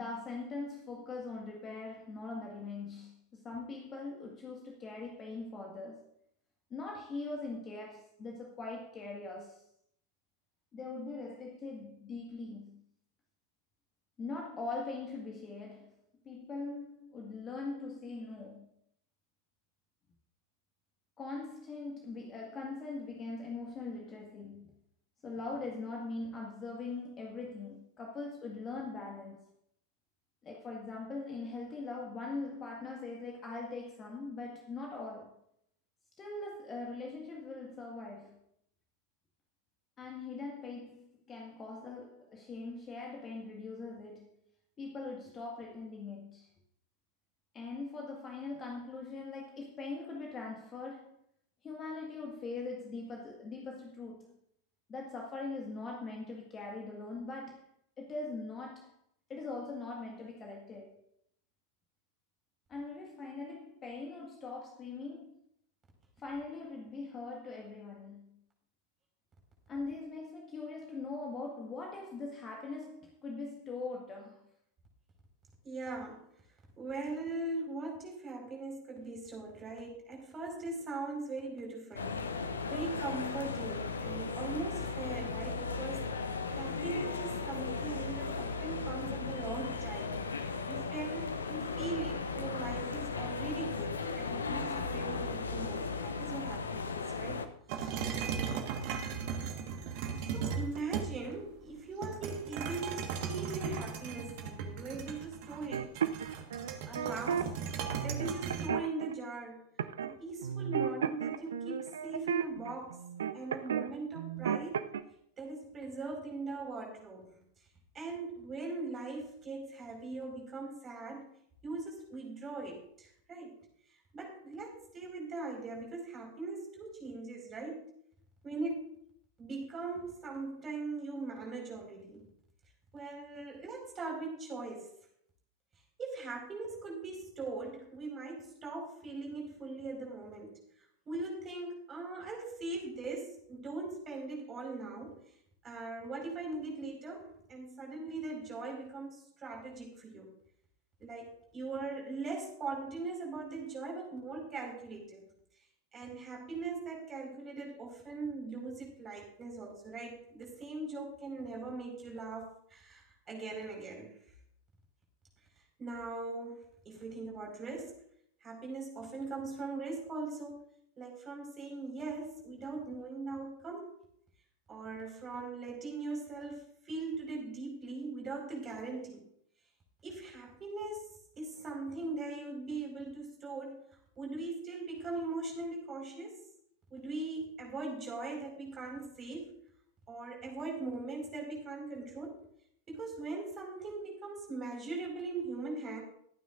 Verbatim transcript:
The sentence focus on repair, not on the revenge. Some people would choose to carry pain for this. Not heroes in caves, that's a quiet carriers. They would be respected deeply. Not all pain should be shared. People would learn to say no. Constant be, uh, consent becomes emotional literacy. So, love does not mean observing everything. Couples would learn balance. Like, for example, in healthy love, one partner says, like, I'll take some, but not all. Still, the uh, relationship will survive. And hidden pains can cause a shame, shared pain reduces it. People would stop pretending it. And for the final conclusion, like if pain could be transferred, humanity would face its deepest, deepest truth that suffering is not meant to be carried alone, but it is not. It is also not meant to be collected. And maybe finally, pain would stop screaming. Finally, it would be heard to everyone. And this makes me curious to know about what if this happiness could be stored. Yeah. Well, what if happiness could be stored, right? At first, it sounds very beautiful, very comforting, and almost fair, right? Because happiness is something that often comes at the wrong time. You feel, you feel it when life is already good, and it makes you feel like the most. That is what happiness is, right? So imagine if you are able to keep your happiness, you are able to store it. Love that is stored in the jar, a peaceful morning that you keep safe in a box, and a moment of pride that is preserved in the wardrobe. And when life gets heavy or becomes sad, you just withdraw it, right? But let's stay with the idea because happiness too changes, right? When it becomes something you manage already. Well, let's start with choice. If happiness could be stored, we might stop feeling it fully at the moment. We would think, uh, I'll save this, don't spend it all now. Uh, what if I need it later? And suddenly the joy becomes strategic for you. Like you are less spontaneous about the joy but more calculated. And happiness that calculated often lose its lightness also, right? The same joke can never make you laugh again and again. Now, if we think about risk, happiness often comes from risk also, like from saying yes without knowing the outcome, or from letting yourself feel today deeply without the guarantee. If happiness is something that you would be able to store, would we still become emotionally cautious? Would we avoid joy that we can't save or avoid moments that we can't control? Because when something becomes measurable in human hand,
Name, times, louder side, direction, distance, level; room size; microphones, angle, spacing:
voice 1, 0.0-6.1 6.7-9.7 10.7-12.8 14.2-16.0 16.3-18.7 21.2-24.7 25.2-29.5 30.4-35.4 36.2-38.4 40.0-44.4 44.8-46.5 47.5-51.2 51.6-54.4 54.9-57.7 58.0-58.9 59.3-61.1 62.7-65.4 66.2-68.4 69.7-74.5, left 3 dB, 25° left, 1.9 m, -42 dB
voice 2, 75.6-76.3 76.8-82.2 82.7-86.2 86.5-90.2 90.7-98.1 99.5-99.6 100.3-106.0 106.9-107.6 108.0-109.6 110.0-113.0 113.3-114.9 115.4-117.3 117.9-121.3 121.6-123.6 124.1-127.8 128.4-129.0 129.4-132.2 132.9-134.9 136.0-140.6 141.0-145.2 145.6-150.3 151.0-155.2 155.9-164.2 165.8-168.0 168.4-170.6 171.0-173.9 174.7-179.2 180.0-186.4 186.9-189.6 190.1-192.4 192.9-196.0, right 3 dB, 25° right, 5.1 m, -40 dB
sound 1, 82.0-97.5, left 4 dB, 70° left, 0.9 m, -36 dB
sound 2, 97.7-101.4 102.0-108.7, right 6 dB, 45° right, 1.6 m, -37 dB
sound 3, 105.7-107.4 107.9-109.1 109.8-110.2 110.4-113.9 114.2-115.0, right 8 dB, 65° right, 0.6 m, -34 dB
23.5 x 9.3 x 2.6 m
figure-of-eight pair, 90°, 0 cm